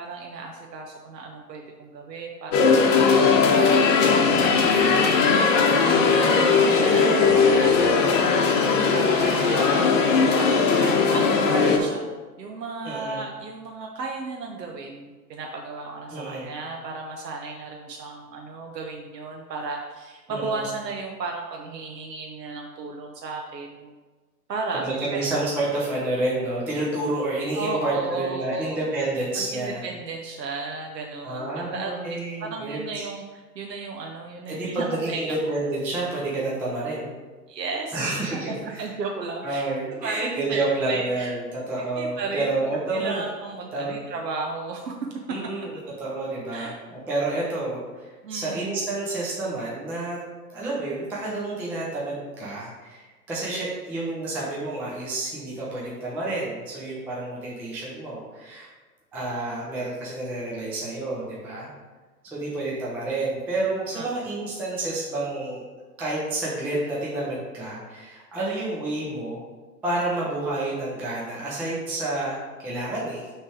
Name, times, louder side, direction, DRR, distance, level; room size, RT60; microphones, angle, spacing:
voice 1, 0.0-8.4 8.7-10.5 10.8-12.1 12.4-23.9 24.5-25.2 27.5-28.8 29.4-35.3 37.5-38.1 38.5-41.3 41.8-42.5 42.9-44.9 46.5-46.8 48.2-48.8 63.9-64.1, right 3 dB, 75° right, 1 dB, 0.8 m, -34 dB
sound 1, 2.5-11.8, left 5 dB, 50° left, 1.0 m, -19 dB
voice 2, 3.1-3.6 5.7-6.6 12.8-13.2 16.1-16.5 20.3-20.6 24.7-29.8 31.2-33.0 34.5-37.1 37.9-38.8 39.4-43.3 43.7-43.9 45.3-50.2 50.5-58.7 59.1-61.7 62.2-65.6 66.0-69.4 69.8-73.3, right 2 dB, 5° right, -6 dB, 0.4 m, -29 dB
5.9 x 3.3 x 4.8 m, 1.3 s
figure-of-eight pair, 105°, 49 cm